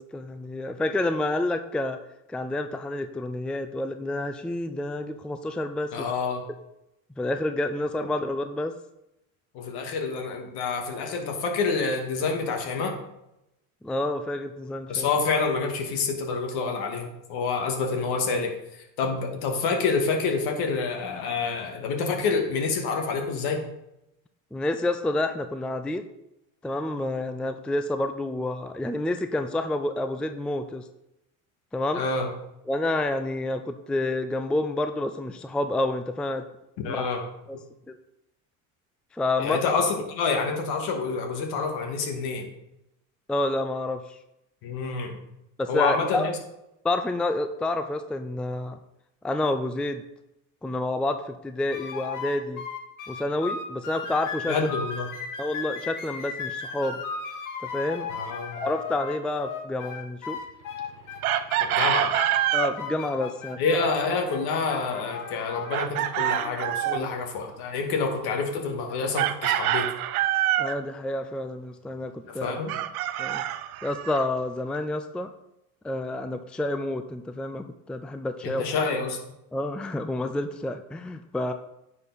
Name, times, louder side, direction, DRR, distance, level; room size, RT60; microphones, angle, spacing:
voice 1, 0.0-2.0 2.3-6.1 7.2-8.7 13.8-15.1 24.5-26.0 26.6-30.8 31.7-32.0 32.7-36.4 36.9-37.0 37.5-37.6 37.9-38.0 39.1-39.6 43.3-44.2 45.6-46.2 46.8-48.8 49.2-50.0 50.6-52.6 53.1-54.6 55.4-57.0 57.7-58.1 58.6-60.4 62.5-63.6 66.9-67.1 70.6-72.6 73.2-73.5 73.8-75.3 75.8-78.6 79.5-81.5, left 2 dB, ahead, 8 dB, 0.4 m, -29 dB
voice 2, 5.9-6.4 9.5-12.9 14.9-23.6 31.9-32.3 36.8-37.2 39.4-42.5 44.6-45.2 45.7-46.3 54.5-55.1 58.1-58.6 61.6-62.1 63.6-69.9 72.3-72.7 78.4-79.2, left 4 dB, 65° left, 2 dB, 2.0 m, -27 dB
sound 1, 51.7-66.7, left 5 dB, 50° left, 1.4 m, -36 dB
Chicken rooster, 61.2-62.7 65.7-67.1 69.2-70.8 72.7-74.2, right 13 dB, 85° right, 0.6 m, -26 dB
9.4 x 4.6 x 4.1 m, 0.87 s
hypercardioid pair, 80°, 42 cm